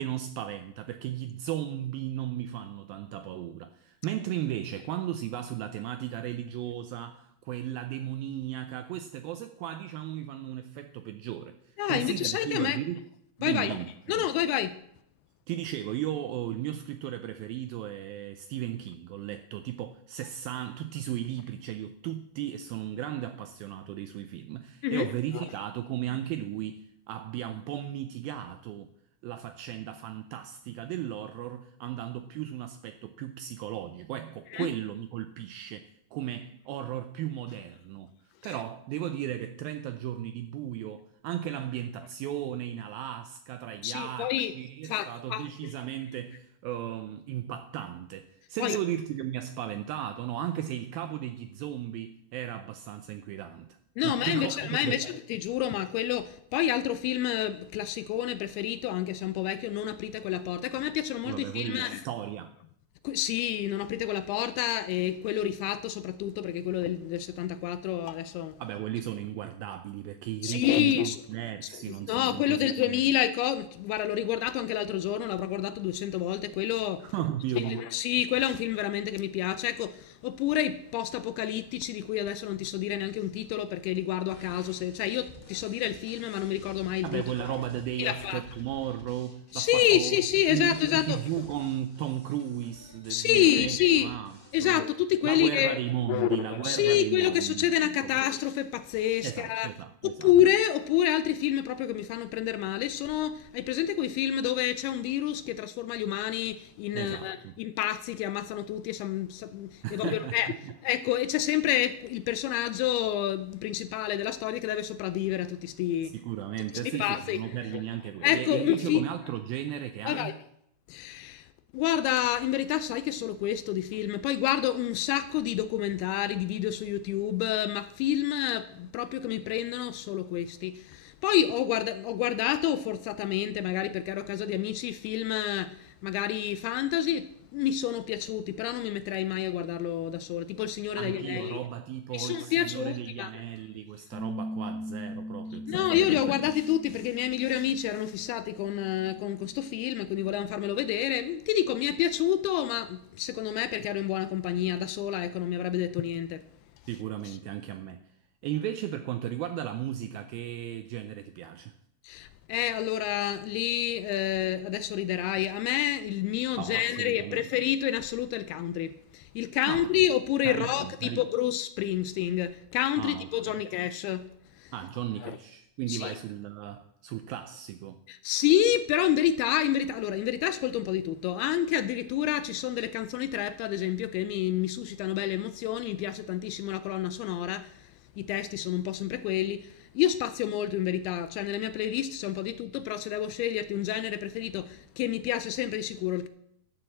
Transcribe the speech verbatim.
non spaventa, perché gli zombie non mi fanno tanta paura. Mentre invece quando si va sulla tematica religiosa, quella demoniaca, queste cose qua, diciamo, mi fanno un effetto peggiore. Ah, invece sai che a me... Vai, vai. No, no, vai, vai. Ti dicevo, io il mio scrittore preferito è Stephen King, ho letto tipo sessanta, tutti i suoi libri, ce li ho tutti e sono un grande appassionato dei suoi film, mm-hmm. e ho verificato come anche lui abbia un po' mitigato la faccenda fantastica dell'horror andando più su un aspetto più psicologico. Ecco, quello mi colpisce come horror più moderno. Però devo dire che trenta giorni di buio, anche l'ambientazione in Alaska, tra gli sì, arci, è fa, stato fa. decisamente uh, impattante. Se poi, devo dirti che mi ha spaventato, no? Anche se il capo degli zombie era abbastanza inquietante. No, ma invece, ma invece ti giuro, ma quello... Poi altro film classicone preferito, anche se è un po' vecchio, Non aprite quella porta. Ecco, a me piacciono molto Vabbè, i film... storia. Sì, Non aprite quella porta, e quello rifatto soprattutto, perché quello del, del settantaquattro adesso... Vabbè, quelli sono inguardabili, perché i sì, sono diversi. Non no, sono quello del duemila, e co... guarda, l'ho riguardato anche l'altro giorno, l'avrò guardato duecento volte, quello... Oh, Dio. Sì, quello è un film veramente che mi piace, ecco. Oppure i post-apocalittici, di cui adesso non ti so dire neanche un titolo, perché li guardo a caso, se... cioè io ti so dire il film, ma non mi ricordo mai il Vabbè, titolo. Quella roba da Day After Tomorrow. Sì, sì, sì, esatto, esatto. Con Tom Cruise. Sì, sì, ah, esatto, tutti quelli la guerra che... dei mondi, la guerra sì, dei quello mondi. Che succede è una catastrofe pazzesca. Esatto, esatto, oppure, esatto. oppure altri film proprio che mi fanno prendere male sono, hai presente quei film dove c'è un virus che trasforma gli umani in, esatto. in pazzi che ammazzano tutti e, sam, sam, e proprio, eh, ecco, e c'è sempre il personaggio principale della storia che deve sopravvivere a tutti sti sicuramente sti sì, pazzi. Sì, non neanche ecco, e, e invece come altro genere che hai? Vai. Guarda, in verità sai che è solo questo di film, poi guardo un sacco di documentari, di video su YouTube, ma film proprio che mi prendono solo questi. Poi ho, guarda- ho guardato forzatamente, magari perché ero a casa di amici, film magari fantasy, mi sono piaciuti, però non mi metterei mai a guardarlo da solo, tipo Il Signore Anche degli Anelli. Roba tipo mi sono Il Signore piaciuti, degli ma... Anelli, questa roba qua zero proprio. Zero. No, io li ho guardati tutti perché i miei migliori amici erano fissati con, con questo film, quindi volevano farmelo vedere. Ti dico, mi è piaciuto, ma secondo me perché ero in buona compagnia, da sola, ecco, non mi avrebbe detto niente. Sicuramente, anche a me. E invece per quanto riguarda la musica, che genere ti piace? Eh, allora, lì eh, adesso riderai. A me il mio oh, genere preferito in assoluto è il country. Il country ah, oppure il rock tipo Bruce Springsteen. Country ah, tipo Johnny Cash. Ah, Johnny Cash. Quindi sì. vai sul, sul classico. Sì, però in verità, in verità, allora, in verità ascolto un po' di tutto. Anche addirittura ci sono delle canzoni trap, ad esempio, che mi, mi suscitano belle emozioni. Mi piace tantissimo la colonna sonora. I testi sono un po' sempre quelli. Io spazio molto in verità, cioè nella mia playlist c'è un po' di tutto, però se devo sceglierti un genere preferito che mi piace sempre di sicuro il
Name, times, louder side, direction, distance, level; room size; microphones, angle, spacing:
voice 1, 0.0-13.0 13.4-14.3 15.5-28.9 29.2-38.1 38.4-53.8 54.0-54.5 54.8-55.1 61.3-62.6 68.6-73.0 77.0-77.8 87.0-90.2 90.5-94.8 95.2-97.7 98.0-98.1 99.2-100.3 106.9-107.5 109.8-110.7 116.1-120.3 141.0-146.2 156.9-158.0 158.4-161.7 166.6-167.5 169.7-169.9 170.5-171.3 173.0-173.6 174.7-178.0, right 12 dB, 85° right, 2.1 m, -35 dB
voice 2, 11.8-12.8 13.4-13.8 14.1-14.7 24.8-25.1 25.3-25.4 34.5-34.7 43.8-44.5 44.8-45.7 48.6-48.8 54.0-62.0 63.0-68.6 70.4-71.2 71.9-77.0 77.6-87.2 88.0-88.4 89.5-91.2 93.1-94.1 94.5-95.8 96.1-99.7 100.0-110.5 110.8-116.1 116.8-117.4 118.2-119.0 120.1-120.3 120.9-121.5 121.7-137.3 137.5-141.6 142.1-143.4 145.7-156.4 162.0-174.2 174.6-174.7 175.2-175.4 175.9-176.2 178.1-187.7 188.2-196.3, left 12 dB, 80° left, 2.4 m, -28 dB
sound 1, 84.3-94.7, left 1 dB, 15° left, 2.0 m, -52 dB
Bass guitar, 144.1-150.4, left 1 dB, 55° left, 2.0 m, -41 dB
12.0 x 6.5 x 7.2 m
omnidirectional pair, 4.8 m